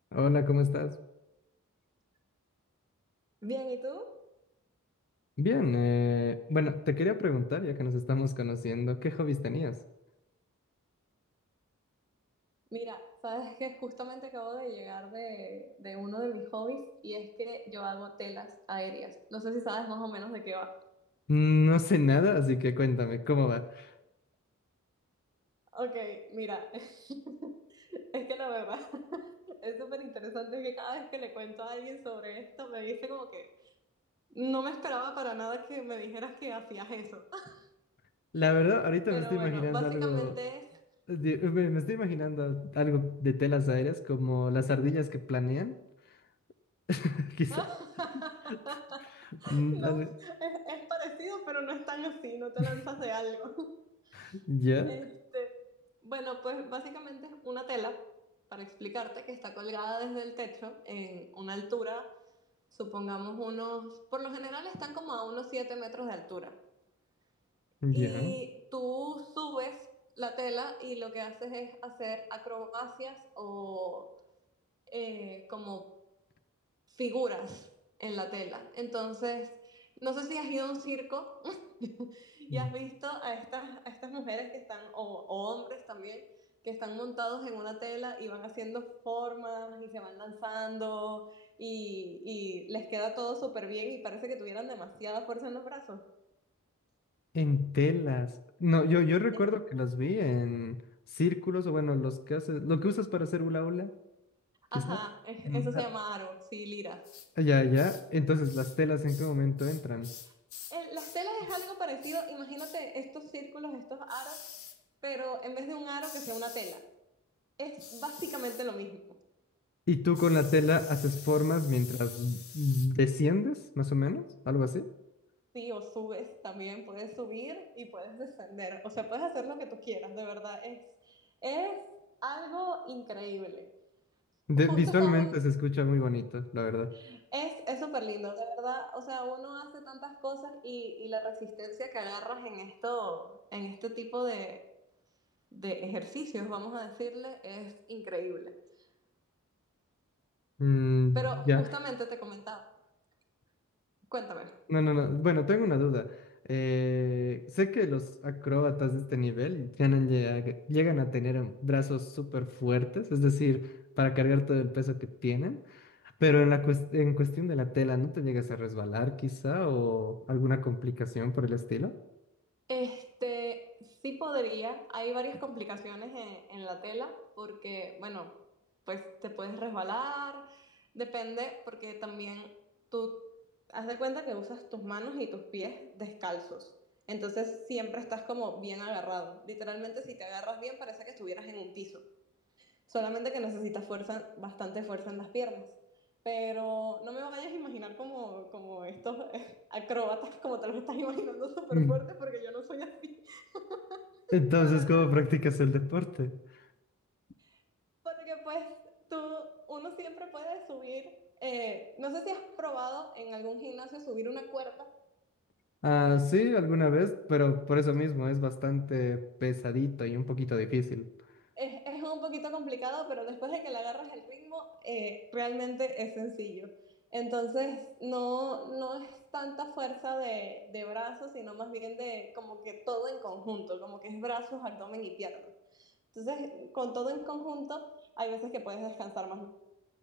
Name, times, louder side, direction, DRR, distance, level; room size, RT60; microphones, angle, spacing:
voice 1, 0.1-1.0 5.4-9.7 21.3-23.9 38.3-40.3 41.1-45.8 46.9-47.6 49.5-50.1 52.6-52.8 54.1-54.9 67.8-68.4 82.5-82.7 97.3-98.3 98.6-100.8 101.2-103.9 104.7-105.0 105.5-105.8 107.4-110.1 119.9-124.9 134.5-136.9 150.6-151.6 154.7-156.1 156.5-163.7 164.0-165.6 166.2-171.9 201.7-202.0 204.3-206.3 215.8-221.1, left 3 dB, 45° left, 12 dB, 0.5 m, -28 dB
voice 2, 3.4-4.1 12.7-20.7 25.7-33.5 34.3-37.7 39.1-40.8 47.5-49.1 49.4-53.7 54.2-54.4 54.9-55.1 55.3-55.5 56.0-58.0 58.5-62.1 62.8-66.5 67.9-69.8 70.2-74.0 74.9-75.9 76.9-77.7 78.0-86.2 86.6-96.0 99.3-99.4 104.7-107.0 110.2-110.3 110.7-114.4 115.0-116.8 117.6-119.0 125.5-130.8 131.1-131.9 132.2-133.7 134.7-135.3 136.9-144.6 145.5-148.5 151.1-152.6 154.1-154.5 172.7-173.7 174.0-178.3 178.9-182.5 182.9-183.2 183.7-186.7 187.1-191.9 192.9-195.7 196.2-204.0 204.3-205.2 208.0-208.7 209.1-211.1 211.4-214.9 221.6-226.7 227.1-235.5 235.8-239.5, right 2 dB, 20° right, 6 dB, 0.9 m, -38 dB
sound 1, 107.0-107.3 107.7-108.1 108.4-108.8 109.1-111.2 111.5-111.7 112.0-112.3 112.6-112.8 114.1-114.8 116.0-116.8 117.8-118.7 120.1-122.9, left 10 dB, 65° left, 0.9 m, -46 dB
8.4 x 7.3 x 6.6 m, 0.89 s
head